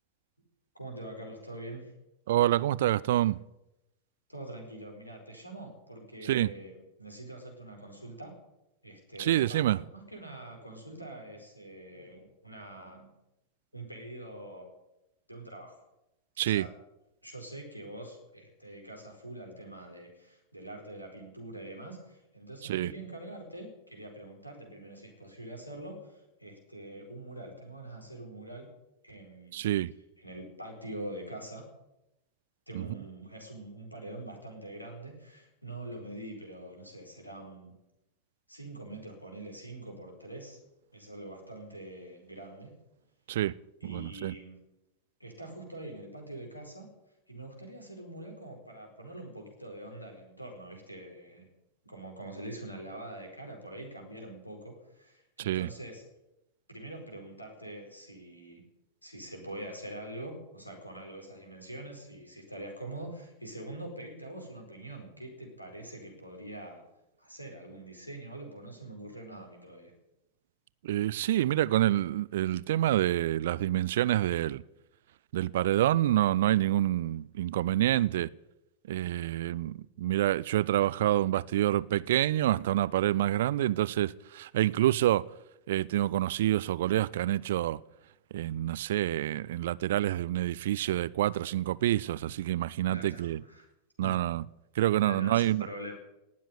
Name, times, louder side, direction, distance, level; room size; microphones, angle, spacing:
voice 1, 0.8-1.9 4.3-8.3 8.8-13.1 13.7-14.6 15.3-15.8 16.5-16.7 17.2-28.7 29.0-29.7 30.2-31.6 32.7-37.7 38.5-40.6 40.9-42.7 43.8-44.6 45.2-46.9 47.3-51.5 51.8-56.0 56.7-58.6 59.0-66.8 67.2-69.9 92.9-93.7 94.0-94.1 95.0-95.9, right 1 dB, 90° left, 4.6 m, -44 dB
voice 2, 2.3-3.4 6.2-6.5 9.2-9.8 16.4-16.7 22.6-22.9 29.5-29.9 32.7-32.8 43.3-43.5 43.8-44.3 55.4-55.7 70.8-74.6 75.3-78.3 78.9-85.2 85.7-87.8 88.3-93.4 94.0-94.4 94.8-95.7, right 13 dB, 55° right, 0.5 m, -27 dB
19.0 x 7.5 x 10.0 m
figure-of-eight pair, 90°, 0 cm